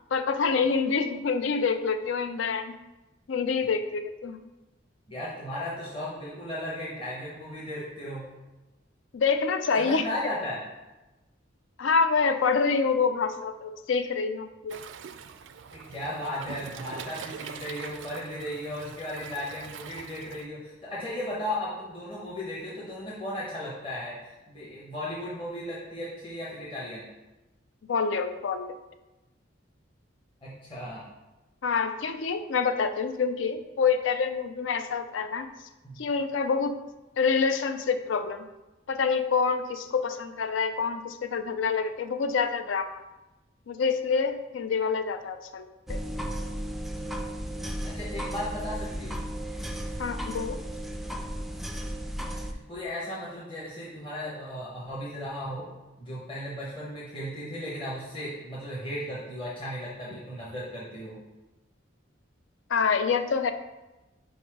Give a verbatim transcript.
पर पता नहीं, हिंदी हिंदी ही देख लेती हूँ इन द एंड। हिंदी ही देख लेती हूँ। यार तुम्हारा तो शौक बिल्कुल अलग है, इटालियन मूवी देखते हो। देखना समझ में चाहिए। आ जाता है। हाँ, मैं पढ़ रही हूँ वो भाषा, तो सीख रही हूँ। कि क्या बात है, भाषा भी सीख रही हो, पढ़ भी रही हो, उसके बाद इटालियन मूवी भी देख रही हो। तो अच्छा ये बताओ, अब तुम दोनों मूवी देखते हो तो दोनों में कौन अच्छा लगता है? बॉलीवुड मूवी लगती है अच्छी या फिर इटालियन? बॉलीवुड बॉलीवुड। अच्छा। हाँ, क्योंकि मैं बताती हूँ, क्योंकि वो इटालियन मूवी में ऐसा होता है ना कि उनका बहुत रिलेशनशिप प्रॉब्लम, पता नहीं कौन किसको पसंद कर रहा है, कौन किसके साथ झगड़ा लगे, बहुत ज्यादा ड्रामा। मुझे इसलिए हिंदी वाला ज्यादा अच्छा लगता है। अच्छा एक बात बता सकती हो? हाँ, बोलो। कोई ऐसा मतलब जैसे तुम्हारा हॉबीज रहा हो जो पहले बचपन में खेलती थी लेकिन अब उससे मतलब हेट करती हो, अच्छा नहीं लगता, बिल्कुल नफरत करती हो? हाँ, ये तो है।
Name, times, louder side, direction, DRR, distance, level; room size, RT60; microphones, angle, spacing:
voice 1, 0.1-2.7 3.3-4.4 9.1-10.0 11.8-14.8 27.9-28.8 31.6-35.5 36.0-36.8 37.2-38.4 38.9-42.9 43.7-46.0 50.0-50.6 62.7-63.5, left 5 dB, 75° left, 9 dB, 0.5 m, -27 dB
voice 2, 5.1-8.3 9.8-10.6 15.7-27.1 30.4-31.1 35.8-36.0 47.8-49.2 52.7-55.7 56.0-61.2, left 1 dB, 25° left, -7 dB, 1.1 m, -36 dB
Waves surf, 14.7-20.4, right 7 dB, 70° right, 0.4 m, -43 dB
sound 1, 45.9-52.5, equal, ahead, 0.3 m, -34 dB
5.0 x 4.0 x 4.8 m, 1.1 s
head